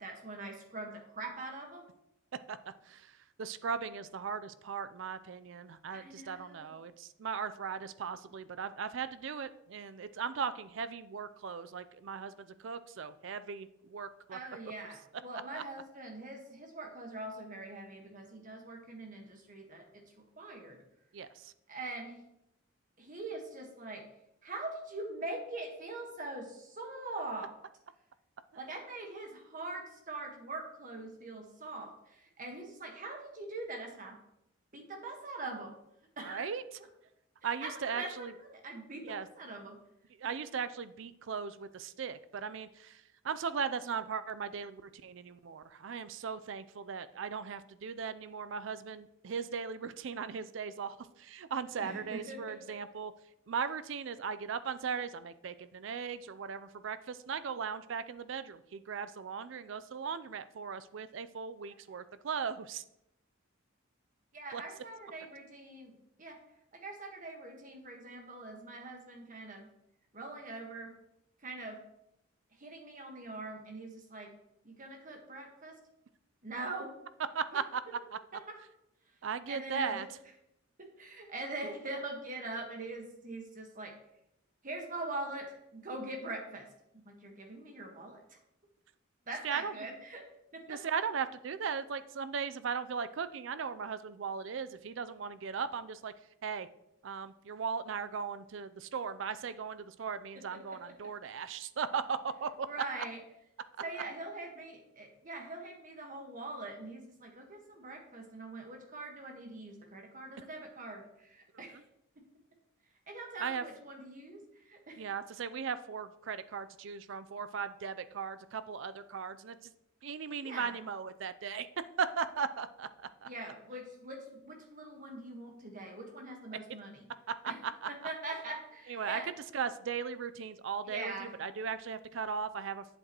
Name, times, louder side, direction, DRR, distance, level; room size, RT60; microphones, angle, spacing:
voice 1, 0.0-1.9 5.9-6.8 14.3-20.8 21.7-22.2 23.0-24.0 24.4-27.5 28.5-34.1 34.7-35.7 36.2-36.5 37.4-39.8 51.8-52.8 64.3-66.4 66.7-69.7 70.1-71.0 71.4-71.8 72.6-74.3 74.6-75.8 76.4-77.0 77.5-77.6 78.5-78.6 79.5-80.1 80.8-83.9 84.6-86.7 86.9-88.4 89.3-90.2 90.5-90.8 100.5-100.8 102.7-103.2 103.8-111.8 112.1-112.2 113.1-115.0 120.4-120.8 123.2-127.1 127.4-127.6 127.9-129.3 130.9-131.3, right 2 dB, 40° right, 2 dB, 1.4 m, -43 dB
voice 2, 2.8-14.4 15.5-15.6 21.1-21.5 36.2-36.6 37.4-38.3 39.0-39.3 40.2-53.1 53.5-62.8 64.5-64.6 77.3-77.8 78.1-78.2 79.2-80.1 89.4-89.7 90.7-96.1 96.4-96.7 97.0-102.7 113.4-113.6 115.0-119.7 120.0-123.3 127.6-127.9 128.9-129.2 129.5-132.8, right 6 dB, 65° right, 13 dB, 0.4 m, -38 dB
8.9 x 7.7 x 3.0 m, 0.82 s
head